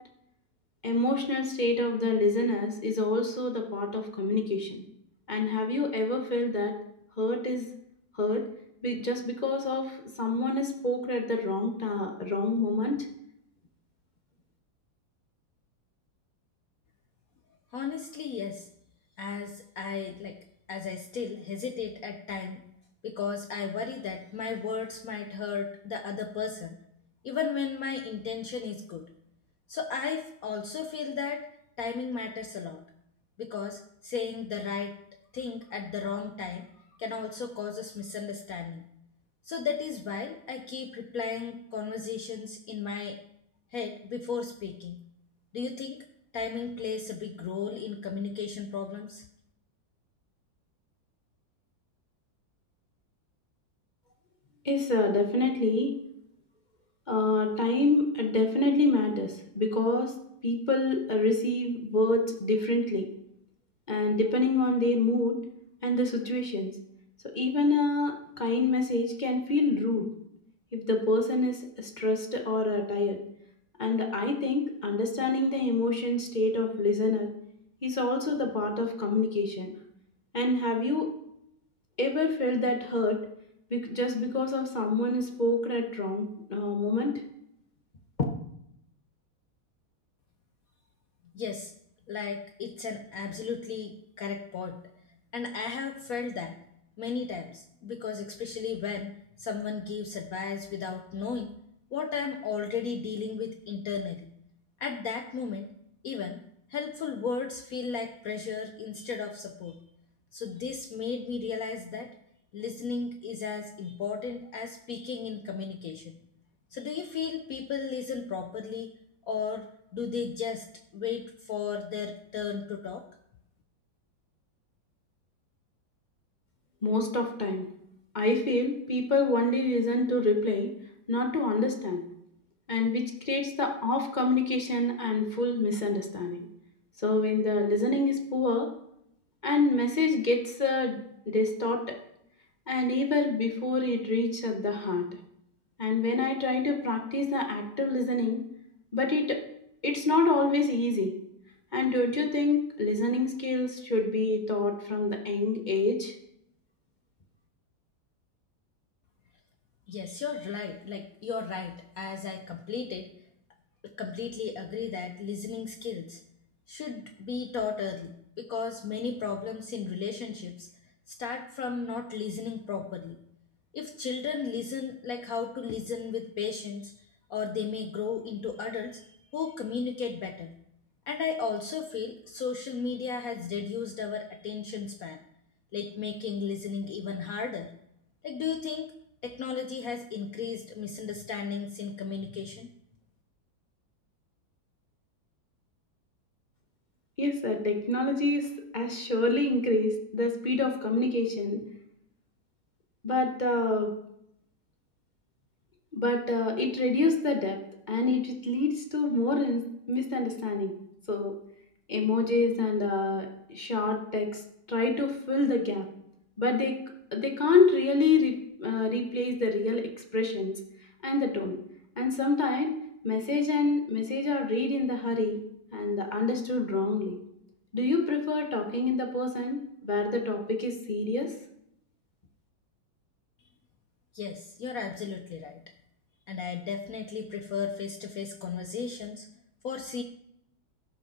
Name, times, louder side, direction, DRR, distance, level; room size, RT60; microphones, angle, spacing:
voice 1, 0.8-4.8 5.3-6.7 7.2-7.7 8.1-8.4 8.8-13.1 54.6-56.0 57.1-60.1 60.4-63.1 63.9-65.4 65.8-66.7 67.2-70.1 70.7-73.2 73.8-77.3 77.8-79.7 80.3-81.1 82.0-83.2 83.7-87.2 126.8-127.7 128.1-130.7 131.1-132.0 132.7-136.5 137.0-138.7 139.4-141.0 141.3-142.0 142.7-145.1 145.8-148.4 148.9-149.4 149.8-151.2 151.7-156.1 197.2-201.6 203.0-203.9 205.9-207.6 207.9-210.7 211.1-211.3 211.9-214.4 214.7-215.9 216.4-216.7 217.1-220.5 221.0-221.6 222.0-222.8 223.0-225.4 225.7-227.2 227.7-231.3, left 2 dB, 30° left, 3 dB, 0.9 m, -27 dB
voice 2, 17.7-18.7 19.2-20.4 20.7-22.6 23.0-26.8 27.2-29.1 29.7-31.5 31.8-32.8 33.4-35.0 35.3-38.8 39.4-43.2 43.7-45.0 45.5-46.0 46.3-49.2 91.3-91.7 92.1-94.8 95.3-96.6 97.0-99.1 99.4-101.6 101.9-104.3 104.8-105.7 106.0-106.4 106.7-109.8 110.3-112.1 112.5-116.2 116.7-118.9 119.3-119.7 119.9-120.7 120.9-123.0 159.9-163.1 163.8-166.2 166.7-170.7 171.1-173.2 173.7-177.0 177.3-180.5 181.1-185.2 185.7-187.7 188.2-188.9 189.2-192.7 234.1-235.6 236.3-239.3 239.6-240.0, left 6 dB, 70° left, 7 dB, 0.8 m, -35 dB
14.0 x 5.3 x 5.7 m, 0.76 s
omnidirectional pair, 2.1 m